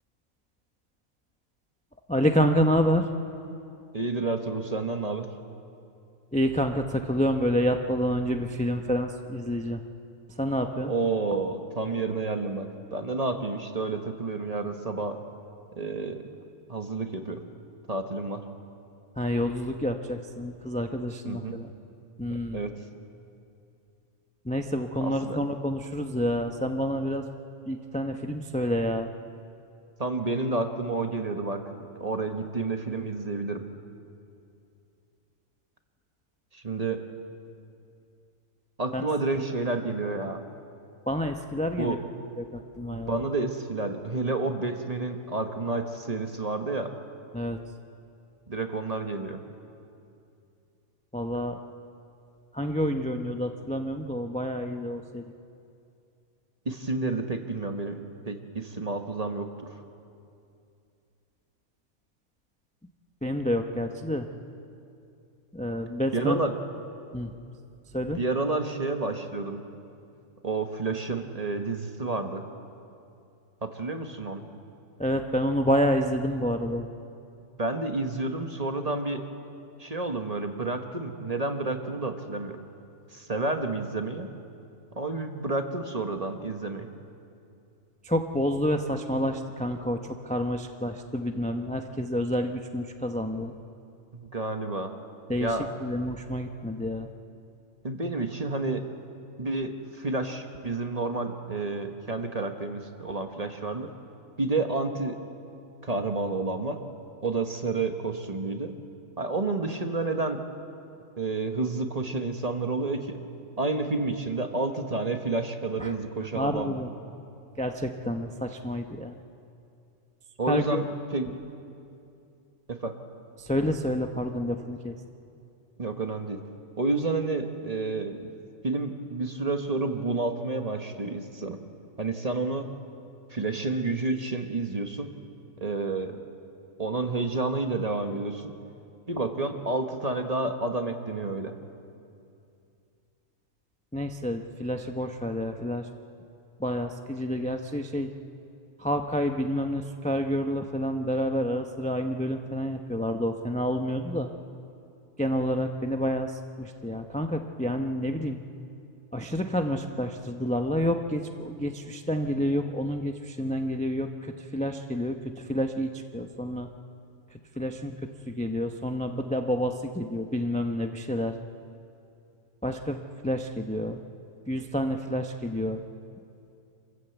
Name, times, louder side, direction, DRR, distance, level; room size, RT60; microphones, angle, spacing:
voice 1, 2.1-3.0 6.3-9.8 10.4-10.9 19.2-21.7 22.2-22.6 24.4-27.2 27.7-29.1 38.9-39.0 41.1-42.0 42.4-43.2 47.3-47.6 51.1-51.6 52.5-55.3 63.2-64.3 65.5-66.4 67.1-67.3 67.9-68.2 75.0-76.9 88.0-93.5 95.3-97.1 115.8-115.9 116.3-116.9 117.6-119.2 120.5-120.8 123.4-124.9 143.9-145.9 146.6-148.1 148.8-154.3 155.2-158.4 159.1-166.7 167.3-167.9 168.3-171.3 172.6-174.0 174.5-175.8, equal, 5° left, 5 dB, 0.6 m, -28 dB
voice 2, 3.9-5.3 10.8-15.2 15.8-16.2 16.7-17.4 17.9-18.4 21.2-21.6 22.3-22.8 25.0-25.4 30.0-31.6 31.9-33.6 36.5-37.0 38.8-40.4 41.8-42.0 42.9-46.9 48.5-49.4 56.6-58.0 58.3-59.7 66.1-66.5 68.2-69.6 70.4-72.4 73.6-74.5 77.6-79.2 79.8-82.6 83.1-84.3 85.0-86.9 94.1-94.9 95.4-95.7 97.8-98.8 99.4-103.9 104.4-105.2 105.8-106.8 107.2-108.7 109.2-110.4 111.2-113.2 113.6-116.7 120.4-120.8 121.1-121.3 122.7-122.9 125.8-126.4 126.8-128.3 128.6-131.6 132.0-132.7 133.3-135.1 135.6-136.2 136.8-138.5 139.1-141.5, right 3 dB, 30° right, 5 dB, 1.2 m, -30 dB
26.5 x 14.5 x 8.1 m, 2.6 s
omnidirectional pair, 1.4 m